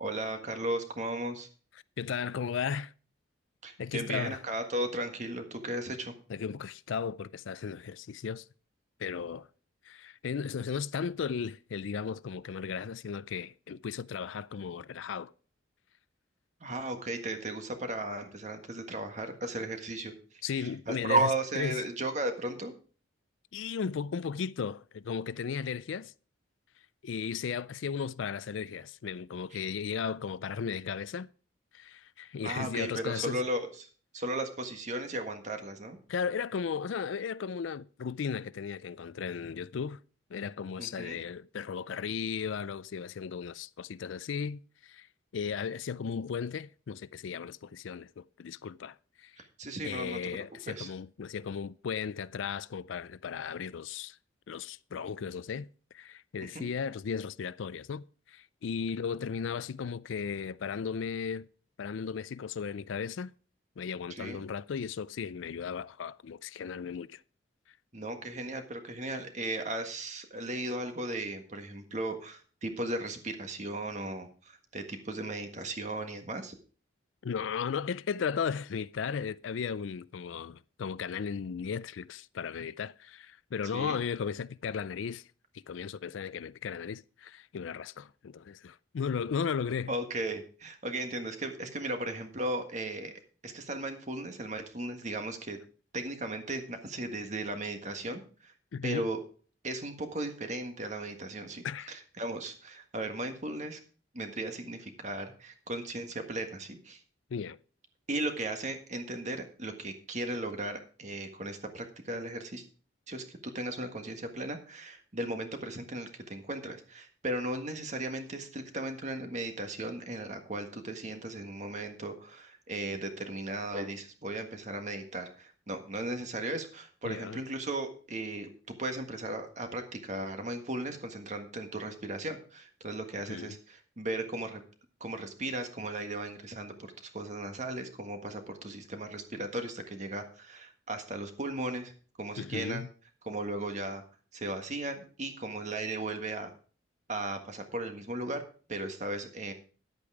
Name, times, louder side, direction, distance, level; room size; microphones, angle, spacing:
voice 1, 0.0-1.5 3.6-6.1 16.6-20.1 20.5-22.7 29.5-29.6 32.4-33.9 34.1-36.0 40.8-41.2 49.4-50.9 56.5-56.7 64.1-64.4 67.9-76.5 83.7-84.0 89.9-93.1 93.4-95.6 95.9-98.5 98.8-99.2 99.6-103.8 104.1-107.0 108.1-112.6 113.1-134.6 135.0-136.7 137.0-141.9 142.2-142.9 143.2-144.0 144.3-146.5 147.1-148.4 148.7-149.5, right 1 dB, 35° right, 1.6 m, -36 dB
voice 2, 2.0-2.9 3.8-4.4 6.3-8.4 9.0-9.5 9.9-15.3 20.4-21.3 21.6-21.8 23.5-26.1 27.0-31.3 31.7-33.4 36.1-40.0 40.3-45.1 45.3-49.3 49.8-54.2 54.5-55.7 55.9-61.5 61.8-63.3 63.8-67.2 77.2-85.2 85.7-89.9 98.7-99.1 101.6-101.9 107.3-107.6 127.0-127.4 133.2-133.6 142.4-142.9, left 6 dB, 80° left, 0.4 m, -35 dB
11.0 x 8.5 x 4.8 m
head